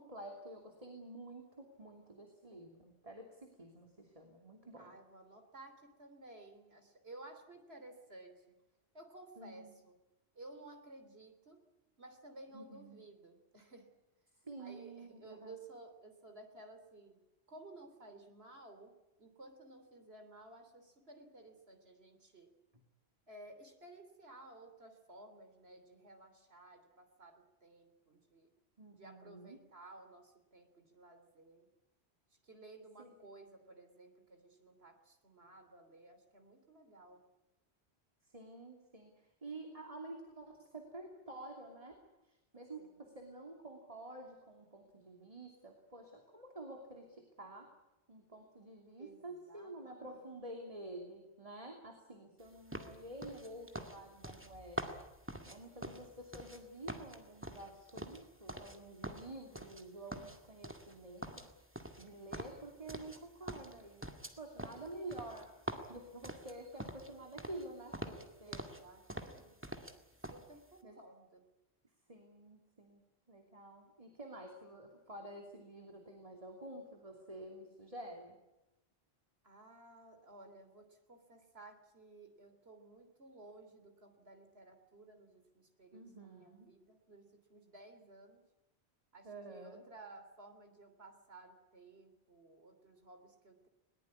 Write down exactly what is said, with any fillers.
completo e eu gostei muito, muito desse livro. Telepsiquismo se chama, muito bom. Ai, vou anotar aqui também. Eu acho interessante. Eu confesso, hum. eu não acredito, mas também não hum. duvido. Sim. Aí, eu, eu, sou, eu sou daquela assim, como não faz mal, enquanto não fizer mal, acho super interessante a gente é, experienciar outras formas, né, de relaxar, de passar o tempo, de, uhum. de aproveitar o nosso tempo de lazer. Acho que lendo uma Sim. coisa, por exemplo, que a gente não está acostumado a ler, acho que é muito legal. Sim, sim. E além do nosso repertório, né? Mesmo que você não concorde com um ponto de vista, poxa, como que eu vou criticar um ponto de vista Exato. se eu não me aprofundei nele, né? Assim, se eu não olhei o outro lado da moeda. Então, muitas vezes as pessoas ouviram alguns assuntos, alguns livros ou alguns conhecimentos de ler porque não concordam. E, poxa, nada melhor do que você se aproximar daquilo, né? Sim, sim, legal. E o que mais? Fora esse livro, tem mais algum que você me sugere? Ah, olha, vou te confessar que eu estou muito longe do campo da literatura nos últimos períodos uhum. da minha vida, nos últimos dez anos. Acho uhum. que outra forma de eu passar o tempo, outros hobbies que eu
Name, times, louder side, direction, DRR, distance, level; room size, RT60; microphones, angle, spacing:
voice 1, 0.0-4.9 9.4-9.7 12.5-13.0 14.4-15.6 28.8-29.6 33.0-33.1 38.3-42.0 42.2-47.7 48.1-55.0 55.4-61.5 62.0-64.1 64.4-65.5 65.9-68.7 70.8-71.0 72.1-73.0 73.3-78.4 85.9-86.7 89.2-89.9, right 2 dB, 35° right, 2 dB, 3.0 m, -50 dB
voice 2, 4.8-8.6 8.9-10.0 10.4-11.6 12.0-13.9 14.6-17.2 17.5-22.5 23.3-28.5 29.0-31.7 32.4-37.2 42.8-43.1 49.0-50.2 68.5-69.6 70.2-71.5 79.4-88.4 89.1-93.7, right 2 dB, 70° right, 6 dB, 3.6 m, -56 dB
sound 1, 52.7-56.6 56.9-58.8 59.0-59.8 60.1-61.0 61.2-63.2 63.5-67.1 67.4-67.7 67.9-68.8 69.1-70.0 70.2-70.4, right 1 dB, 10° right, 2.0 m, -45 dB
21.0 x 20.0 x 9.7 m, 0.95 s
omnidirectional pair, 1.1 m